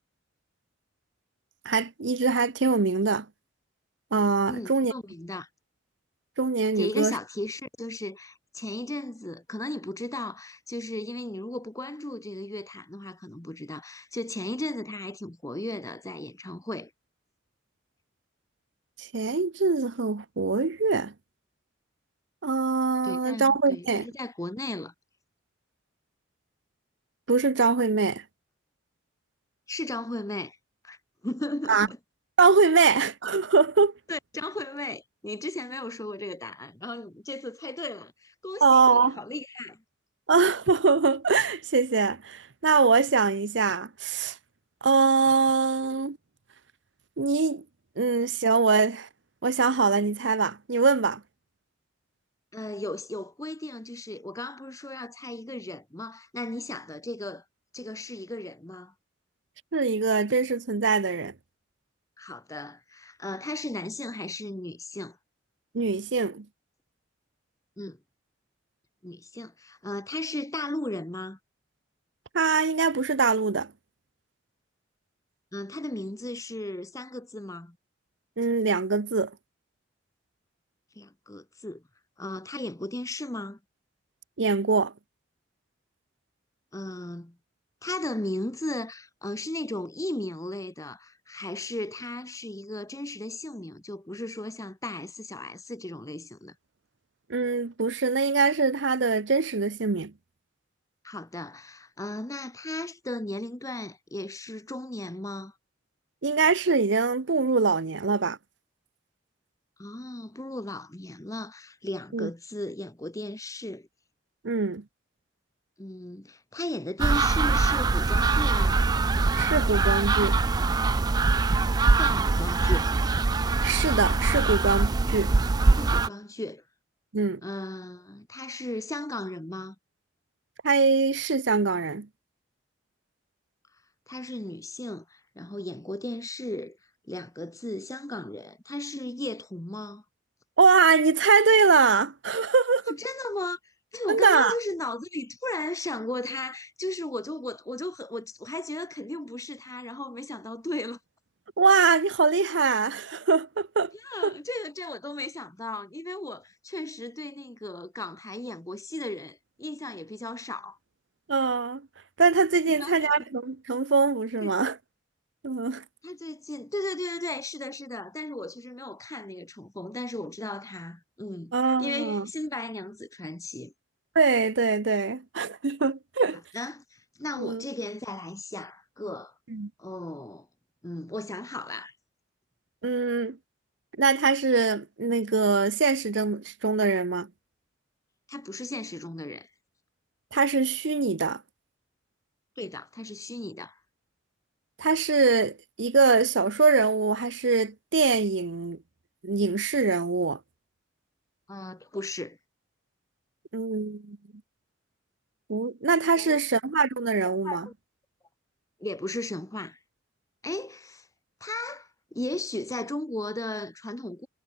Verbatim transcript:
还一直还挺有名的，呃，嗯，中年挺有名的。中年女给一个歌手。小提示，就是前一阵子，可能你不知道，就是因为你如果不关注这个乐坛的话，可能不知道。就前一阵子他还挺活跃的，在演唱会。前一阵子很活跃，对，嗯、张但对，但是惠妹。在国内了，不是张惠妹。是张惠妹。啊，张惠妹。对，张惠妹，你之前没有说过这个答案，然后你这次猜对了，恭喜你，哦。好厉害！啊，谢谢。那我想一下，嗯，你，嗯，行，我我想好了，你猜吧，你问吧。呃，有有规定，就是我刚刚不是说要猜一个人吗？那你想的这个这个是一个人吗？是一个真实存在的人。好的，呃，他是男性还是女性？女性。嗯，女性。呃，他是大陆人吗？她应该不是大陆的。嗯，他的名字是三个字吗？嗯，两个字。两个字。呃，他演过电视吗？演过。嗯，他的名字呃是那种艺名类的，还是他是一个真实的姓名？就不是说像大 S、小 S 这种类型的。嗯，不是，那应该是她的真实的姓名。好的，呃，那他的年龄段也是中年吗？应该是已经步入老年了吧？哦，步入老年了，两个嗯字，演过电视。嗯，嗯，他演的电视是古装剧吗？是古装剧。是古装剧，是的，是古装剧。是古装剧。嗯，嗯，他是香港人吗？她是香港人。她是女性，然后演过电视，两个字，香港人。她是叶童吗？哇，你猜对了。哦，真的吗？哎，我刚刚真的。就是脑子里突然闪过他，就是我就我我就很我我还觉得肯定不是他，然后没想到对了。哇，你好厉害。嗯，这个这我都没想到，因为我确实对那个港台演过戏的人印象也比较少。嗯，但他最近参加乘乘风不是吗？嗯他最近，对对对对对，是的，是的，但是我确实没有看那个重逢，但是我知道他，嗯，因为啊，《新白娘子传奇》。对对对。好的，那我这嗯边再来想个，嗯哦，嗯，我想好了。嗯，那他是那个现实中中的人吗？他不是现实中的人。他是虚拟的。对的，他是虚拟的。他是一个小说人物还是电影影视人物？呃，不是。嗯，不，那他是神话中的人物吗？也不是神话。哎，他也许在中国的传统故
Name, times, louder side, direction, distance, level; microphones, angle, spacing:
voice 1, 1.7-3.2 4.1-4.9 6.4-7.1 19.0-21.1 22.4-24.1 27.3-28.2 31.7-31.9 32.4-33.9 38.6-39.2 40.3-44.3 44.8-46.2 47.2-47.6 48.0-49.1 49.4-51.2 59.7-61.3 65.7-66.4 72.3-73.7 78.4-79.3 84.4-84.9 97.3-100.1 106.2-108.4 112.1-112.3 114.4-114.8 119.4-120.3 123.6-125.3 127.1-127.4 130.6-132.1 140.6-142.8 144.1-144.5 151.6-153.9 154.2-154.3 161.3-161.8 162.2-164.8 165.4-165.8 171.5-172.3 174.1-176.4 177.4-177.6 179.5-179.7 182.8-183.4 184.0-187.3 190.3-191.4 194.8-198.8 199.2-200.4 203.5-204.2 205.5-207.7, right 4 dB, 75° right, 0.8 m, -23 dB
voice 2, 4.5-5.5 6.7-16.9 23.0-24.9 29.7-30.6 30.8-31.0 31.2-32.0 34.1-39.8 52.5-57.4 57.7-58.9 62.2-65.2 67.8-68.0 69.0-71.4 75.5-77.8 81.0-81.8 82.2-83.6 86.7-87.4 87.8-96.5 101.0-105.5 109.8-113.9 115.8-118.8 121.9-122.9 125.8-126.6 127.4-129.7 134.1-136.8 137.1-140.0 142.9-143.6 143.9-151.0 153.9-160.8 162.8-163.1 164.4-164.5 166.0-173.7 176.5-179.3 179.8-180.5 180.8-181.9 188.3-189.5 192.6-193.8 201.5-202.4 206.2-206.4 207.3-207.7 208.8-209.8 210.4-211.1 211.4-214.3, left 1 dB, 15° left, 1.1 m, -36 dB
sound 1, 117.0-126.1, right 3 dB, 20° right, 0.3 m, -23 dB
head